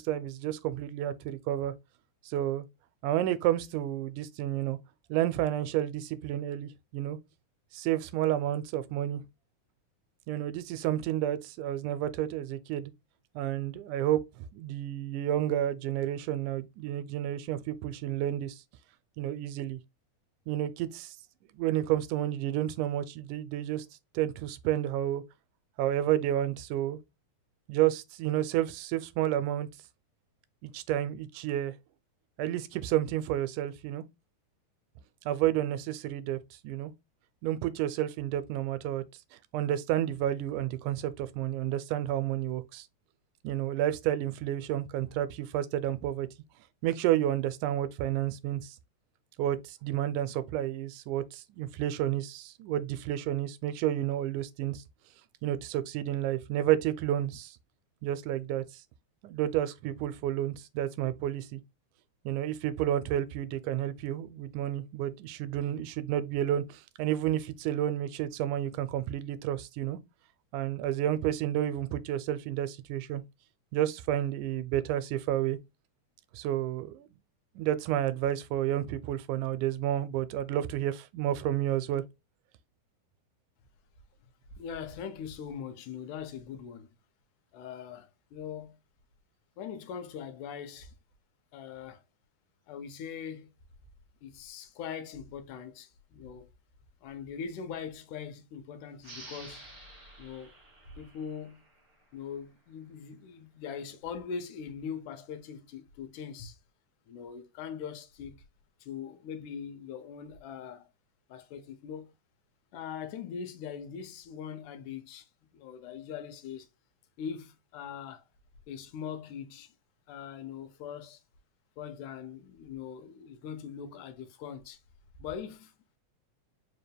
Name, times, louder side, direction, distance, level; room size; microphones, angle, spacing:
voice 1, 0.0-1.7 2.3-2.7 3.0-4.8 5.1-7.2 7.7-9.2 10.3-12.9 13.4-14.2 14.5-18.6 19.2-19.8 20.5-21.2 21.5-23.9 24.2-25.2 25.8-27.0 27.7-29.7 30.6-31.7 32.4-34.0 35.3-36.4 36.6-36.9 37.4-39.0 39.5-42.9 43.4-46.3 46.8-48.8 49.4-54.8 55.4-57.5 58.0-58.6 59.2-61.6 62.3-70.0 70.5-73.2 73.7-75.6 76.3-77.1 77.6-82.0, right 12 dB, 90° right, 2.0 m, -30 dB
voice 2, 84.6-86.9 87.5-88.8 89.6-91.0 91.5-92.0 92.7-93.5 94.2-96.5 97.0-99.7 100.2-100.5 101.0-101.6 102.1-106.6 107.1-108.4 108.8-110.9 111.3-112.1 112.7-116.7 117.2-118.2 118.7-119.7 120.1-121.2 121.8-124.8 125.2-126.0, left 7 dB, 85° left, 2.1 m, -41 dB
sound 1, 99.0-102.3, right 2 dB, 50° right, 0.5 m, -50 dB
4.8 x 2.2 x 3.3 m
omnidirectional pair, 3.4 m